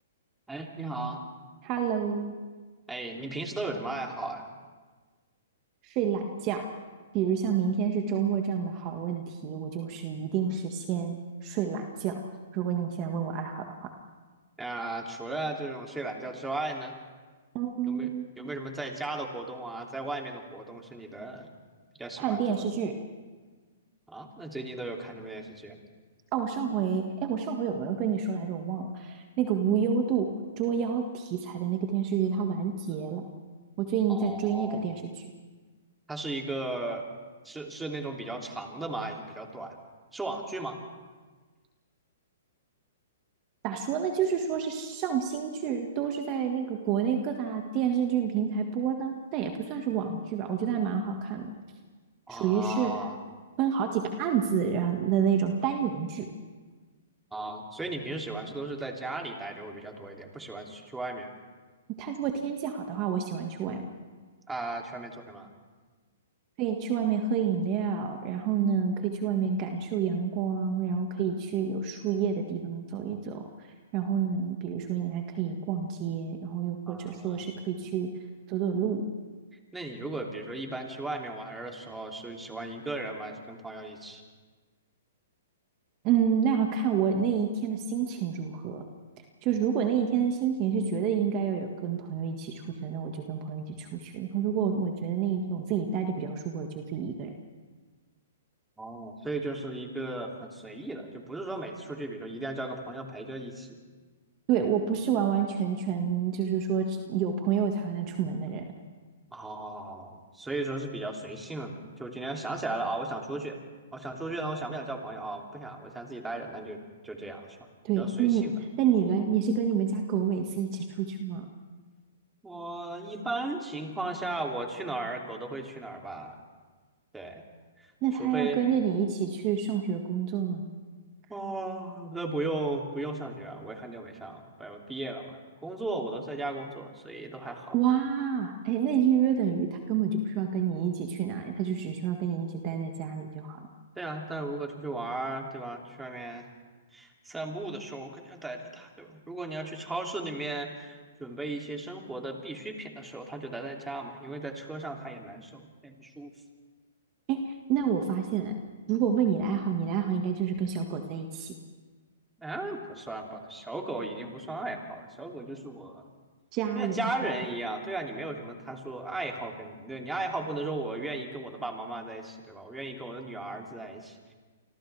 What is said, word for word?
哎，你好。Hello，哎，你平时都有什么爱好呀？睡懒觉。比如像明天是周末这样的好问题，我就是一定是先睡懒觉。如果你现在问我爱好的话，啊，除了这种睡懒觉之外呢，有没有嗯，有没有什么在家的活动啊，在外面的活动是你的比较喜看电视欢做的剧。啊？那最近都有看什么电视剧？哦，我上回，哎，我上回有没有跟你说来着？我忘了。那个无忧渡捉妖题材的那个电视剧，它完结了。我最近在追那个电视哦，剧。它是一个是是那种比较长的吗？还是比较短的？是网剧吗？咋说呢？就是说是上新剧，都是在那个国内各大电视剧平台播的，但也不算是网剧吧，我觉得还蛮好看的，属于是啊分好几个案子然后的那种单元剧。啊，所以你平时喜欢是都是在家里待着会比较多一点，不喜欢去去外面它如果天气好的话，我喜欢去外面，啊？去外面做什么？可以去外面喝饮料，然后呢，可以去外面感受阳光，然后可以去有树叶的地方走一走，然后呢，比如说你还可以逛街，然后又或者说是可以去走走路。那你如果比如说一般去外面玩儿的时候，是喜欢一个人玩，还是跟朋友一起？嗯，那要看我那一天的心情如何。就是如果那一天的心情是觉得应该要有跟朋友一起出去的，那我就跟朋友一起出去。然后如果我觉得那一天我自己待着比较舒服，我就自己一个人。哦，所以就是一个很随意的，就不是说每次出去，比如说一定要叫个朋友陪着一起。对，我不是完完全全就是说有朋友才能出门的人。哦，所以说是比较随性的，就今天想起来了啊，我想出去，我想出去呢，我想不想叫朋友啊？不想，我想自己待着，那就就这样是吧？比较对，那你随性的。那你呢？你是跟你们家狗每次一起出去吗？我一般情况下，我去哪儿，狗都会去哪儿吧？对，那除它要跟着非你一起去上学工作吗？哦，那不用不用上学啊，我也很久没上了，我毕业了嘛。工作我都在家工作，所以都还好。哇，哎，那就约等于它根本就不需要跟你一起去哪里，它就只需要跟你一起待在家里就好了。对啊，但如果出去玩儿，对吧？去外面散步的时候，我肯定要带着它，对吧？如果你要去超市里面准备一些生活的必需品的时候，它就待在家嘛，因为在车上它也难受，也不舒服。哎，那我发现了，如果问你的爱好，你的爱好应该就是跟小狗在一起，啊，不算吧，小狗已经不算爱好了，小狗就是我就家像家人一人。样。对啊，你没有什么他说爱好跟你，对你爱好不能说我愿意跟我的爸爸妈妈在一起，对吧？我愿意跟我的女儿儿子在一起。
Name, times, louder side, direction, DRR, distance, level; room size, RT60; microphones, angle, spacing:
voice 1, 0.5-1.2 2.9-4.5 14.6-16.9 17.9-21.5 22.0-22.7 24.1-25.8 34.1-34.8 36.1-37.1 37.4-39.8 40.1-40.8 52.3-53.2 57.3-61.3 64.5-65.5 76.9-77.5 79.7-84.2 98.8-103.7 109.3-113.6 113.9-117.6 118.0-118.6 122.4-126.4 127.1-127.4 127.8-127.9 128.2-128.6 131.3-137.8 143.9-146.4 146.9-156.3 162.4-166.0 166.7-174.3, right 2 dB, 5° right, 1 dB, 2.9 m, -36 dB
voice 2, 1.6-2.4 5.8-6.7 7.1-12.2 12.5-13.9 17.5-18.5 22.1-22.9 26.3-30.3 30.6-33.3 33.8-35.0 43.6-51.5 52.3-53.0 53.6-56.3 61.9-63.9 66.6-73.5 73.9-78.1 78.5-79.0 86.0-88.8 89.4-97.3 104.5-108.7 117.8-121.5 128.0-130.7 137.7-143.7 157.3-158.6 158.9-161.5 166.5-167.3, right 7 dB, 35° right, 4 dB, 1.7 m, -29 dB
29.5 x 25.5 x 3.5 m, 1.4 s
hypercardioid pair, 135°, 0 cm